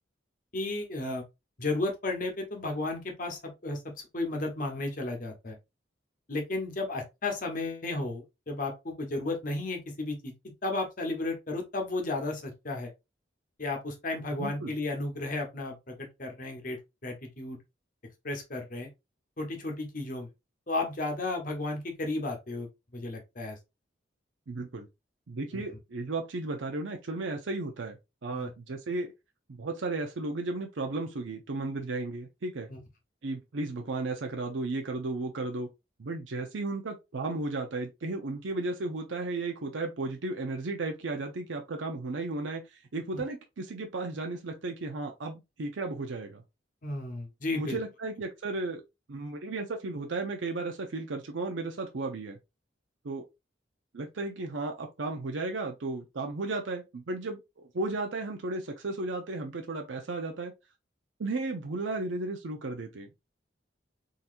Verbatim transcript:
कि अ, ज़रूरत पड़ने पे तो भगवान के पास सब सबसे कोई मदद माँगने चला जाता है। लेकिन जब अच्छा समय हो, जब आपको कोई ज़रूरत नहीं है किसी भी चीज़ की, तब आप सेलिब्रेट करो, तब वो ज़्यादा सच्चा है कि आप उस टाइम भगवान के बिल्कुल। लिए अनुग्रह अपना प्रकट कर रहे हैं, ग्रेट ग्रैटिट्यूड एक्सप्रेस कर रहे हैं, छोटी-छोटी चीज़ों में। तो आप ज़्यादा भगवान के करीब आते हो, मुझे लगता है ऐसा। बिल्कुल। देखिए, हुँ, ये जो आप चीज़ बता रहे हो ना एक्चुअल में ऐसा ही होता है। अ, हुँ, जैसे बहुत सारे ऐसे लोग हैं जब उन्हें प्रॉब्लम्स होगी तो मंदिर जाएँगे, ठीक है? हुँ, कि प्लीज़ भगवान ऐसा करा दो, ये कर दो, वो कर दो। बट जैसे ही उनका काम हो जाता है, कहीं उनकी वजह से होता है या एक होता है पॉजिटिव एनर्जी टाइप की आ जाती है कि आपका काम होना ही होना है। एक होता हुँ, है ना कि किसी के पास जाने से लगता है कि हाँ, अब ठीक है, अब हो जाएगा। हुँ। जी, मुझे बिल्कुल। लगता है कि अक्सर मुझे भी ऐसा फ़ील होता है, मैं कई बार ऐसा फ़ील कर चुका हूँ और मेरे साथ हुआ भी है। तो लगता है कि हाँ, अब काम हो जाएगा, तो काम हो जाता है। बट जब हो जाता है, हम थोड़े सक्सेस हो जाते हैं, हम पे थोड़ा पैसा आ जाता है, उन्हें भूलना धीरे-धीरे शुरू कर देते हैं।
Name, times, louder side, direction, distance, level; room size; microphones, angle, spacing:
voice 1, 0.5-1.2 1.6-3.8 4.1-5.6 6.3-10.3 10.6-12.9 13.6-17.6 18.2-18.9 19.4-20.3 20.7-23.6 25.5-25.6 28.3-28.5 32.7-32.8 43.1-43.2 46.8-47.8, left 2 dB, 45° left, 1.0 m, -33 dB
voice 2, 14.4-14.7 24.5-24.9 25.3-28.0 28.2-29.1 29.5-32.7 33.2-35.7 36.0-46.4 47.5-48.8 49.1-52.4 53.0-53.2 53.9-60.5 61.2-63.1, right 2 dB, 80° right, 0.6 m, -34 dB
3.8 x 2.8 x 2.5 m
head